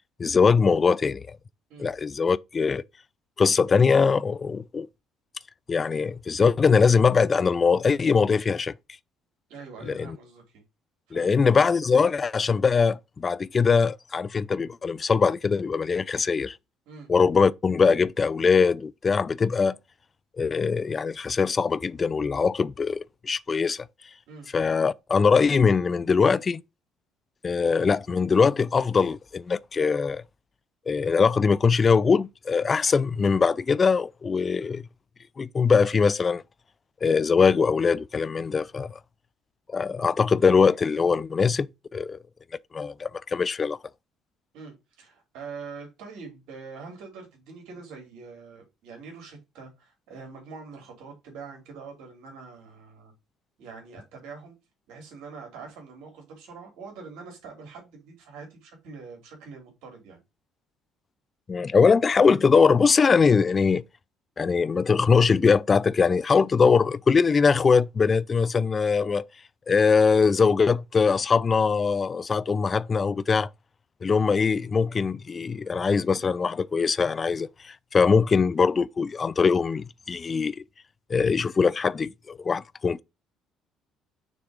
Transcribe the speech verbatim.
الزواج موضوع تاني يعني، إمم. لأ الزواج قصة تانية و و يعني في الزواج أنا لازم أبعد عن المو أي مواضيع فيها شَك، أيوه، أيوه فاهم لإن قصدك إيه. لإن بعد الزواج عشان بقى بعد كده عارف أنت بيبقى الانفصال بعد كده بيبقى مليان خساير، إمم. وربما تكون بقى جِبت أولاد وبتاع، بتبقى آآ يعني الخساير صعبة جدًا والعواقب مش كويسة، إمم. فأنا رأيي من من دلوقتي آآ لأ، من دلوقتي أفضل إنّك آآ العلاقة دي ما يكونش ليها وجود آآ أحسن من بعد كده و ويكون بقى في مثلًا آآ زواج وأولاد وكلام من ده، ف أ أعتقد ده الوقت اللي هو المناسب آآ إنّك ما لأ، ما تكمّلش في العلاقة دي. إمم. آآ طيب هل تقدر تدّيني كده زي يعني روشتة، آآ مجموعة من الخطوات تباعًا كده أقدر إن أنا يعني أتّبعهم، بحيث إن أنا أتعافى من الموقف ده بسرعة، وأقدر إن أنا أستقبل حد جديد في حياتي بشكل بشكل مضطرد يعني؟ إمم، أولًا أنت حاول تدوّر بُص يعني يعني يعني ما تخنقش البيئة بتاعتك، يعني حاول تدوّر كُلّنا لينا أخوات بنات مثلًا م آآ زوجات أصحابنا ساعات أمهاتنا أو بتاع، اللي هم إيه، ممكن ي أنا عايز مثلًا واحدة كويسة، أنا عايزة فممكن برضه يكو عن طريقهم ييجي آآ يشوفوا لك حد ي واحدة تكون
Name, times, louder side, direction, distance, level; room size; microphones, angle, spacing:
voice 1, 0.2-1.4 1.8-2.8 3.4-4.9 5.7-8.7 9.9-10.2 11.1-16.6 17.1-19.8 20.4-23.9 24.5-26.6 27.4-30.2 30.9-34.8 35.4-36.4 37.0-39.0 39.7-41.7 41.9-42.2 42.7-43.8 61.5-63.8 64.4-69.2 69.7-73.5 74.0-80.6 81.1-83.0, left 5 dB, 35° left, 0.3 m, -22 dB
voice 2, 9.5-10.6 11.1-11.5 16.9-17.1 24.3-24.5 44.5-53.1 53.6-54.5 54.9-60.2, right 5 dB, 75° right, 3.0 m, -44 dB
6.0 x 3.5 x 4.9 m
supercardioid pair, 85°, 0 cm